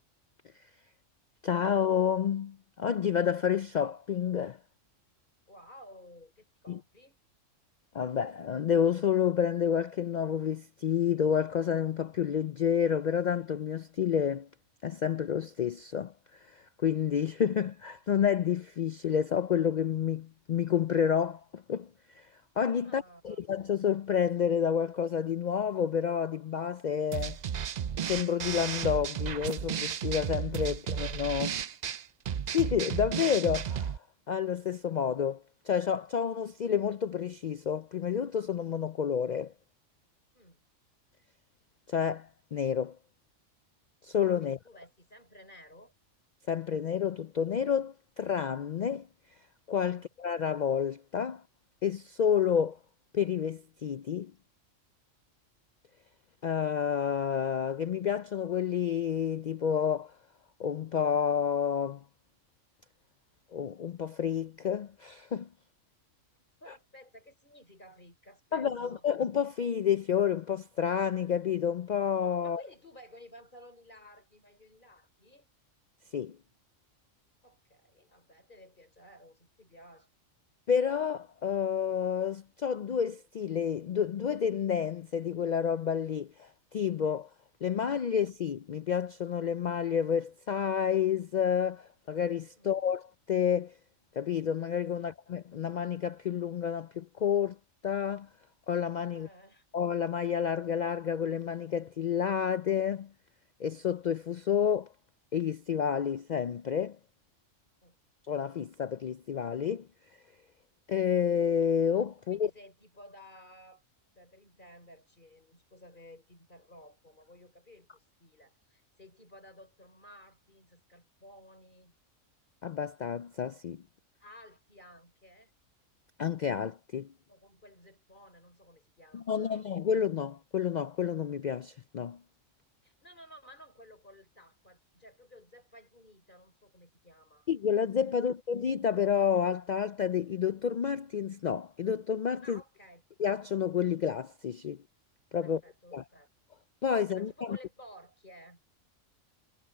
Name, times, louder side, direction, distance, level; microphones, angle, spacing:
voice 1, 1.4-4.6 6.7-6.8 7.9-14.5 14.8-21.9 22.1-27.4 28.1-31.6 32.5-39.5 41.9-43.0 44.0-44.6 46.5-49.1 49.7-51.4 51.8-52.8 53.1-54.3 56.4-60.2 60.6-62.0 63.5-65.5 68.5-72.6 76.1-76.4 80.7-87.3 87.6-93.7 94.1-97.6 97.8-98.3 98.7-99.3 99.7-103.1 103.6-104.9 105.3-107.0 108.3-109.9 110.9-112.5 122.6-123.8 126.2-127.1 129.1-132.2 137.5-142.6 143.2-144.8 145.3-145.6 145.9-146.0 146.8-147.6, left 8 dB, 75° left, 0.4 m, -29 dB
voice 2, 5.5-7.2 22.8-23.4 31.5-31.6 40.3-40.6 44.4-45.9 49.9-50.1 66.6-69.0 72.4-75.5 77.4-80.1 92.6-92.8 94.9-95.1 99.1-99.6 107.8-108.0 112.3-113.8 114.2-121.9 124.2-125.5 127.3-129.7 132.8-137.5 138.2-138.4 142.4-143.0 145.4-146.3 147.1-148.6, equal, 40° left, 4.2 m, -54 dB
sound 1, 27.1-34.0, right 8 dB, 55° right, 0.5 m, -34 dB
omnidirectional pair, 1.3 m